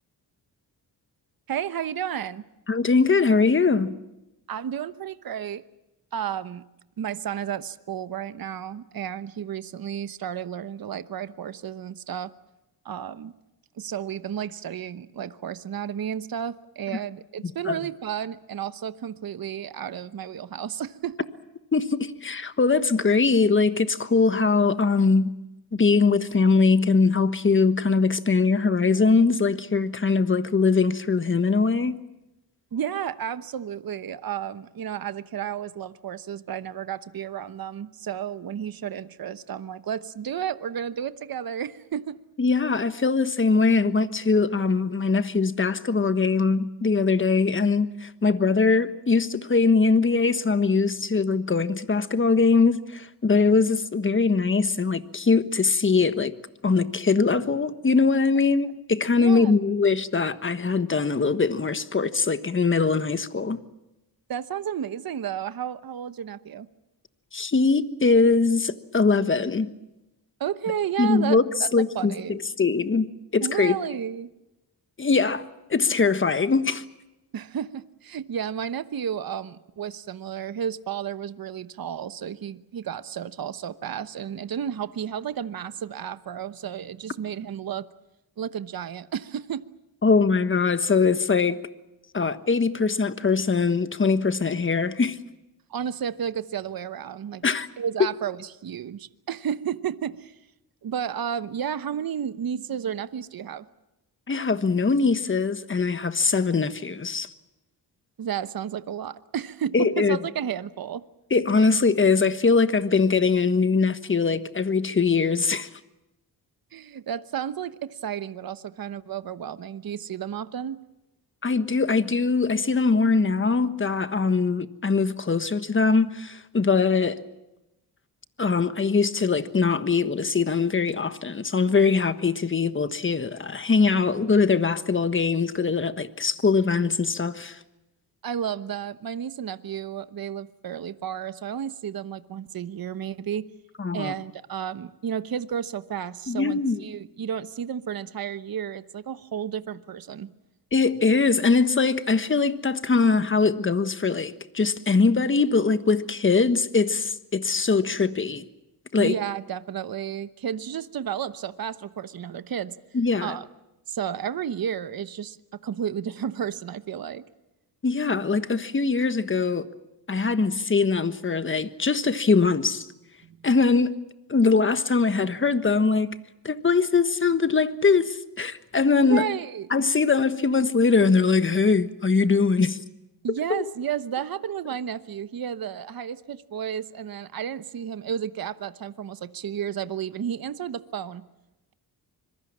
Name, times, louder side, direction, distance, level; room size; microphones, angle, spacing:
voice 1, 1.5-2.4 4.5-5.6 6.1-6.6 7.0-12.3 12.8-13.3 13.8-21.3 32.7-42.2 59.2-59.5 64.3-66.7 70.4-71.7 71.9-72.4 73.4-74.3 77.3-87.9 88.4-89.7 95.7-97.4 97.8-100.3 100.8-103.6 108.2-111.0 116.7-120.8 138.2-143.5 143.9-150.3 159.0-162.7 163.2-163.5 163.9-165.4 165.6-167.2 173.2-173.4 179.0-179.7 183.2-191.2, right 9 dB, 55° right, 1.0 m, -32 dB
voice 2, 2.7-3.9 17.4-17.8 21.7-25.3 25.8-32.0 42.4-56.3 56.6-63.6 67.3-69.7 71.0-71.4 71.7-73.1 73.3-73.8 75.0-76.8 90.0-91.6 92.1-95.2 97.4-97.7 104.3-107.3 109.7-110.2 111.3-115.7 121.4-127.2 128.4-137.6 143.8-144.1 146.3-146.8 150.7-158.4 158.9-159.1 162.9-163.3 167.8-169.7 170.1-172.9 173.4-173.9 174.3-176.2 176.4-179.2 179.7-182.8 183.5-183.6, left 4 dB, 30° left, 1.4 m, -22 dB
25.5 x 22.5 x 7.4 m
cardioid pair, 90°, 41 cm